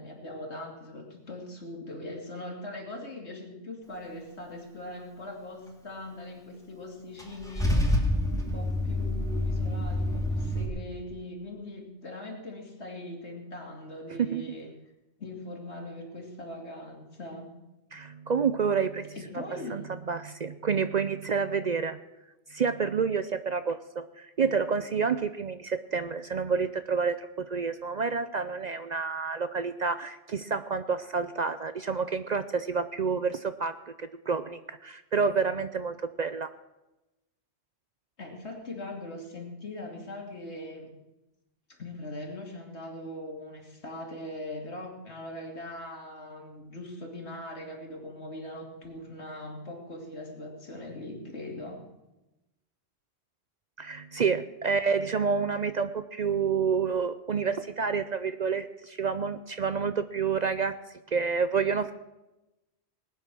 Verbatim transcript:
Ne abbiamo tanti, soprattutto al sud, quindi sono tra le cose che mi piace di più fare d'estate, esplorare un po' la costa, andare in questi posticini un po' più isolati, un po' più segreti, quindi veramente mi stai tentando di, di informarmi per questa vacanza. Comunque ora i prezzi E sono poi, abbastanza bassi, quindi puoi iniziare a vedere sia per luglio sia per agosto. Io te lo consiglio anche i primi di settembre se non volete trovare troppo turismo, ma in realtà non è una località chissà quanto assaltata. Diciamo che in Croazia si va più verso Pag che Dubrovnik, però è veramente molto bella. eh, infatti Pago l'ho sentita, mi sa che mio fratello ci è andato un'estate, però è una località giusto di mare, capito, con movida notturna, un po' così la situazione lì, credo. Sì, è diciamo una meta un po' più universitaria, tra virgolette, ci va mol- ci vanno molto più ragazzi che vogliono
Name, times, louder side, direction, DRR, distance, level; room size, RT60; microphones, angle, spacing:
voice 1, 0.0-7.8 8.3-14.7 15.2-17.5 19.1-19.9 38.2-40.9 41.8-51.8, left 1 dB, 80° left, 1 dB, 3.0 m, -41 dB
Car / Engine starting / Idling, 7.2-10.7, left 1 dB, 5° left, 1.9 m, -27 dB
voice 2, 17.9-19.1 19.7-22.0 22.5-36.5 53.8-60.8 61.1-61.9, right 5 dB, 50° right, 11 dB, 0.6 m, -29 dB
20.0 x 9.0 x 6.2 m, 0.99 s
omnidirectional pair, 1.1 m